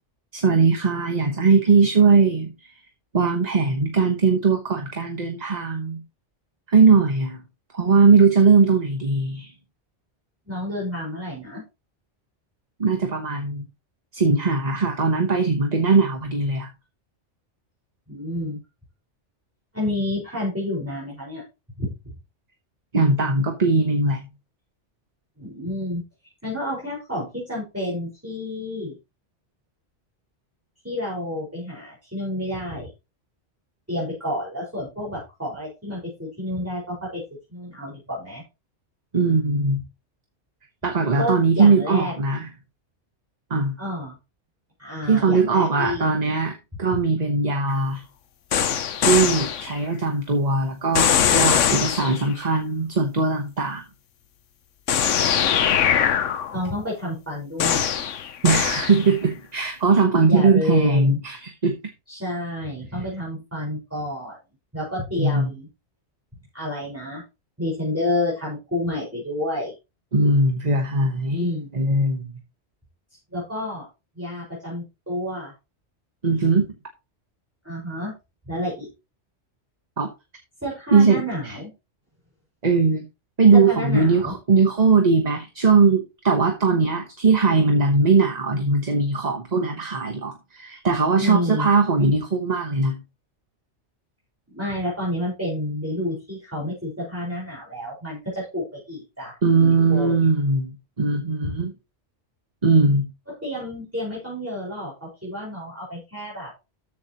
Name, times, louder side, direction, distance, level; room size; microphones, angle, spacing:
voice 1, 0.3-2.5 3.1-6.0 6.7-7.4 7.7-9.5 12.8-13.7 14.1-16.7 22.9-24.2 39.1-39.8 40.8-42.5 43.5-43.8 45.1-48.0 49.0-53.8 58.4-61.8 65.2-65.5 70.1-71.5 71.7-72.3 76.2-76.7 80.0-80.1 80.9-81.6 82.6-83.1 83.4-93.0 99.4-101.7 102.6-103.1, right 4 dB, 35° right, 1.3 m, -20 dB
voice 2, 10.5-11.6 18.1-18.6 19.7-21.4 21.8-22.1 25.4-26.0 26.4-29.0 30.8-32.9 33.9-37.2 37.5-38.4 41.2-42.1 43.8-44.2 44.8-46.1 56.5-57.9 60.3-61.2 62.1-64.4 64.7-65.7 66.5-67.2 67.6-69.7 71.3-71.7 73.3-73.9 74.1-75.5 77.6-78.1 78.5-78.9 80.6-81.7 83.5-84.3 91.2-91.7 94.5-100.1 101.4-101.5 103.3-106.5, left 1 dB, 10° right, 5.2 m, -30 dB
sound 1, 48.5-49.8 50.9-52.3 54.9-56.7 57.6-59.2, left 8 dB, 90° left, 1.2 m, -21 dB
13.5 x 7.1 x 3.0 m
omnidirectional pair, 1.2 m